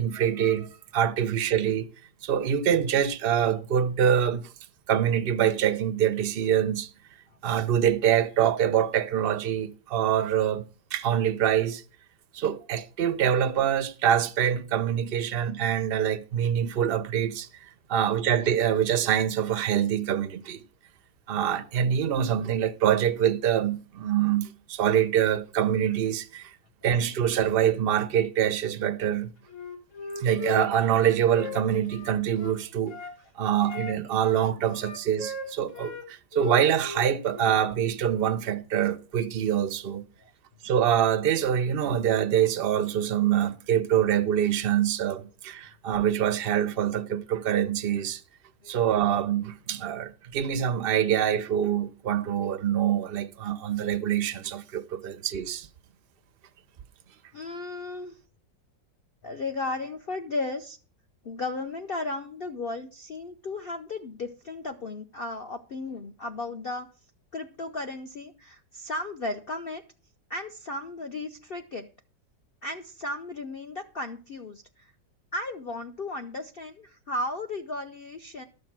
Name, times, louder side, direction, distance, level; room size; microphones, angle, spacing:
voice 1, 0.0-1.9 2.2-4.4 4.9-6.9 7.4-10.6 10.9-11.8 12.3-20.6 21.3-26.5 26.8-29.3 30.2-32.9 33.4-40.0 40.6-48.2 48.7-55.7, right 9 dB, 65° right, 0.5 m, -25 dB
Wind instrument woodwind instrument, 29.5-33.2 33.6-36.1 36.3-37.6, left 5 dB, 45° left, 1.5 m, -38 dB
voice 2, 57.3-58.2 59.2-60.8 61.2-66.9 67.3-69.8 70.3-71.9 72.6-74.9 75.3-78.4, left 2 dB, 60° left, 0.5 m, -35 dB
12.5 x 6.5 x 6.0 m
omnidirectional pair, 1.9 m